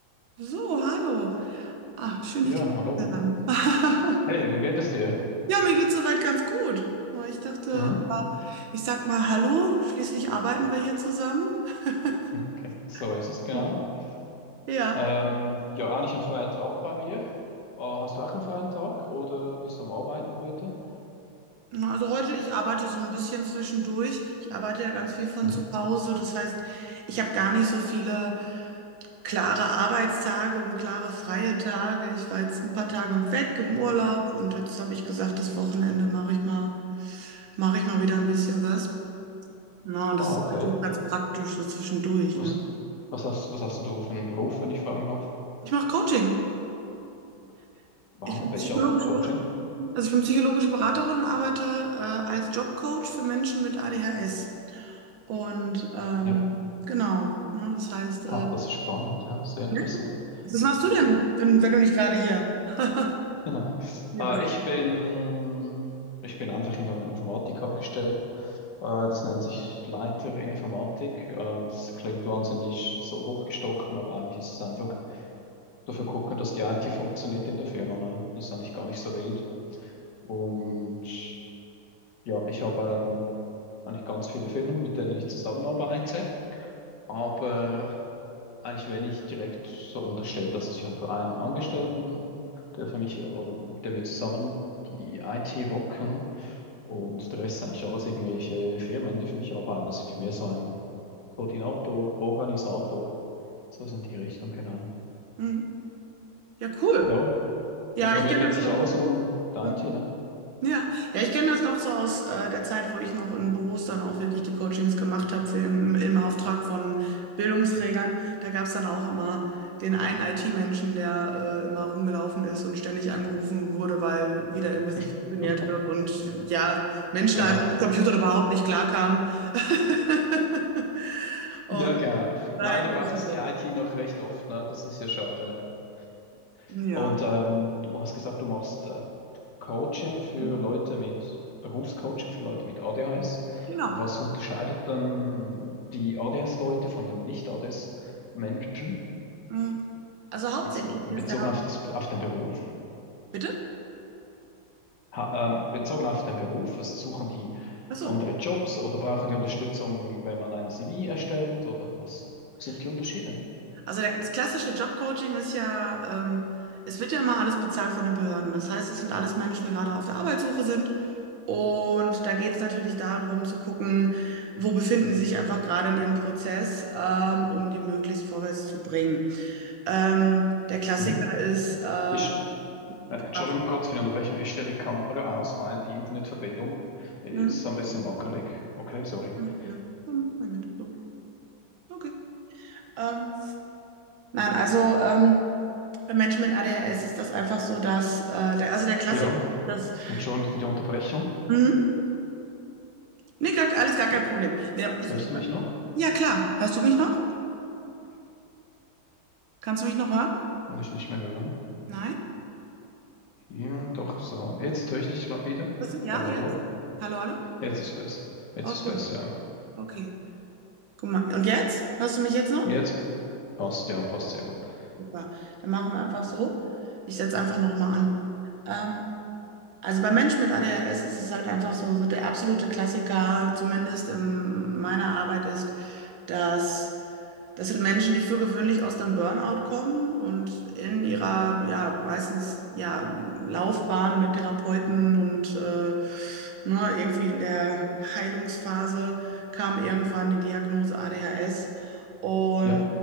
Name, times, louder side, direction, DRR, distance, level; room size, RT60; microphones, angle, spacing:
voice 1, 0.4-2.6 3.0-4.3 5.5-12.2 13.5-13.7 14.7-15.0 21.7-28.8 29.2-38.9 39.8-42.5 45.6-46.4 48.3-49.4 49.8-58.5 59.7-59.9 60.4-63.2 64.1-64.4 105.4-105.7 106.6-107.1 108.0-109.0 109.6-109.7 110.6-131.9 132.6-133.4 136.7-137.1 140.4-140.5 143.7-144.0 149.5-149.8 150.3-151.5 153.3-153.6 157.9-158.2 163.9-166.5 166.9-171.1 171.5-182.3 182.9-183.0 183.3-183.5 187.3-187.6 189.4-190.9 191.9-192.2 192.6-193.5 194.3-195.5 196.1-199.3 199.7-200.3 201.5-201.8 203.4-205.5 205.9-207.2 209.6-210.3 211.9-212.2 215.8-216.5 217.0-217.4 218.6-219.0 219.8-220.1 221.0-222.7 225.0-226.6 227.1-228.1 228.7-229.1 229.8-236.9 237.6-252.8, right 4 dB, 85° right, 3 dB, 1.5 m, -27 dB
voice 2, 2.4-3.1 4.3-5.2 7.7-8.0 12.3-13.8 14.9-17.3 17.8-20.7 25.4-25.6 40.2-40.7 42.3-42.5 43.1-45.3 48.2-49.4 56.2-56.4 58.3-60.0 63.5-65.8 66.2-75.3 75.9-79.9 80.3-81.4 82.3-83.2 83.9-86.7 87.1-87.9 88.6-92.3 92.8-94.5 95.0-96.6 96.9-100.8 101.4-103.1 103.8-104.9 107.1-107.3 108.0-109.3 109.5-110.0 125.0-125.1 127.4-127.6 131.7-135.6 136.6-136.7 136.9-139.0 139.6-141.4 141.6-149.0 150.7-152.6 155.1-162.2 162.6-163.4 181.0-181.2 182.1-182.3 183.1-186.7 187.0-189.3 189.6-189.7 199.1-199.4 200.1-201.3 205.1-205.7 210.7-211.5 213.5-216.5 217.6-218.2 218.6-219.3 222.6-222.9 223.6-224.9 252.6-252.8, left 2 dB, 65° left, -1 dB, 1.5 m, -31 dB
9.1 x 4.4 x 4.7 m, 2.8 s
omnidirectional pair, 2.1 m